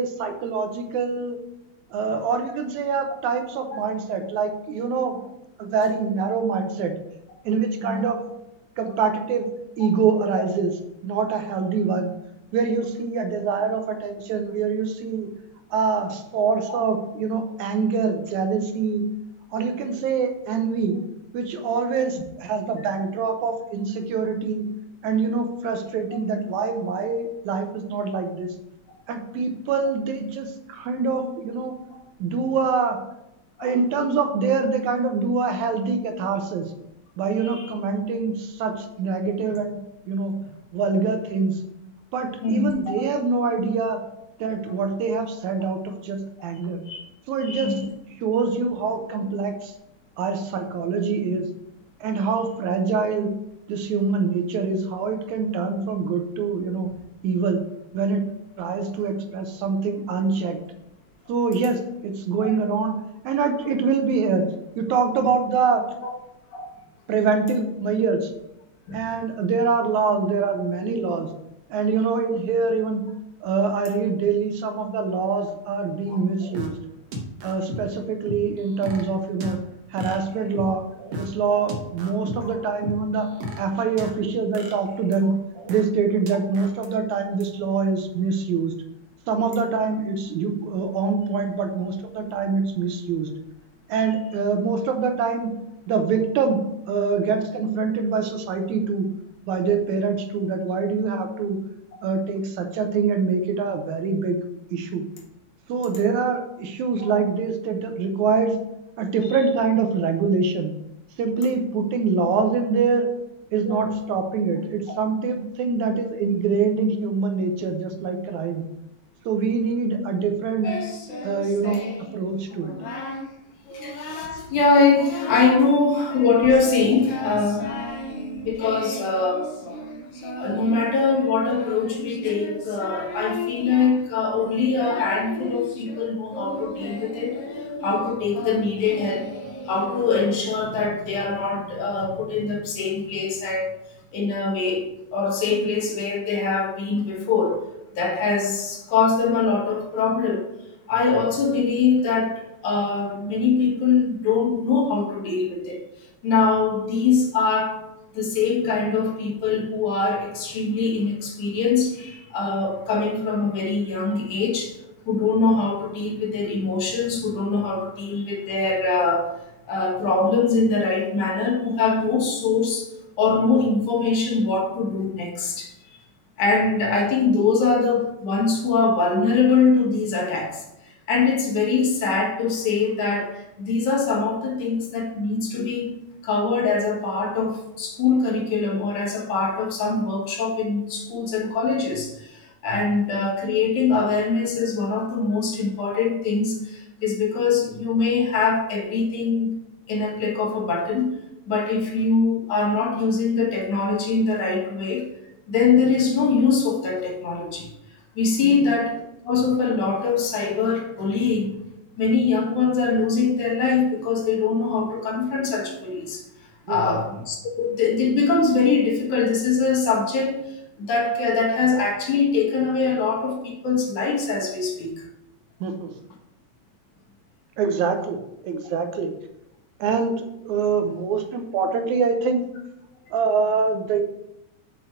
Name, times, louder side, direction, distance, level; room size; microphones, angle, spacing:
voice 1, 0.0-1.4 1.9-5.2 5.6-7.0 7.5-8.2 8.8-9.5 9.8-10.7 11.0-12.1 12.5-15.3 15.7-19.1 19.5-21.0 21.3-24.7 25.0-28.5 29.1-31.8 32.2-33.0 33.6-36.7 37.2-39.8 40.1-40.4 40.7-41.6 42.1-44.0 44.4-46.8 47.3-47.8 48.2-49.7 50.2-51.5 52.0-53.3 53.7-56.9 57.2-57.6 57.9-58.2 58.6-60.6 61.3-63.0 63.2-64.4 64.8-65.9 67.1-68.3 68.9-71.3 71.7-73.1 73.4-76.8 77.4-79.6 79.9-80.8 81.1-83.3 83.6-85.3 85.7-88.8 89.3-93.3 93.9-95.5 95.9-99.1 99.5-101.6 102.0-104.4 104.7-105.1 105.7-108.6 109.0-110.7 111.2-113.1 113.5-118.7 119.3-120.7 121.2-122.8 208.4-208.5 216.7-217.0 225.6-226.0 227.6-228.2 228.4-229.1 229.8-232.5 233.1-234.0, right 5 dB, 80° right, 2.2 m, -24 dB
voice 2, 42.4-42.7 46.9-47.0 47.4-47.9 62.4-62.6 66.5-66.7 68.9-69.0 76.1-76.2 82.4-82.6 107.0-107.2 113.6-113.8 123.7-127.7 128.4-129.5 130.4-139.3 139.6-143.7 144.1-147.6 148.0-150.5 150.9-155.8 156.2-157.9 158.1-164.8 165.1-169.4 169.7-172.9 173.2-175.7 176.4-180.6 181.1-186.0 186.2-199.5 199.9-201.1 201.5-205.1 205.5-207.7 208.2-211.6 212.0-216.2 216.7-225.0, left 4 dB, 85° left, 2.9 m, -23 dB
sound 1, 76.1-76.7 77.1-77.8 78.3-79.0 79.4-79.5 80.0-80.7 81.0-81.2 81.7-82.4 82.8-84.1 84.6-85.8 86.3-86.9 87.4-87.5, equal, 60° right, 1.8 m, -34 dB
Singing, 120.6-122.1 122.5-123.3 123.7-124.5 124.8-125.7 126.1-140.6, left 2 dB, 60° left, 2.0 m, -34 dB
6.3 x 6.1 x 4.5 m
omnidirectional pair, 3.4 m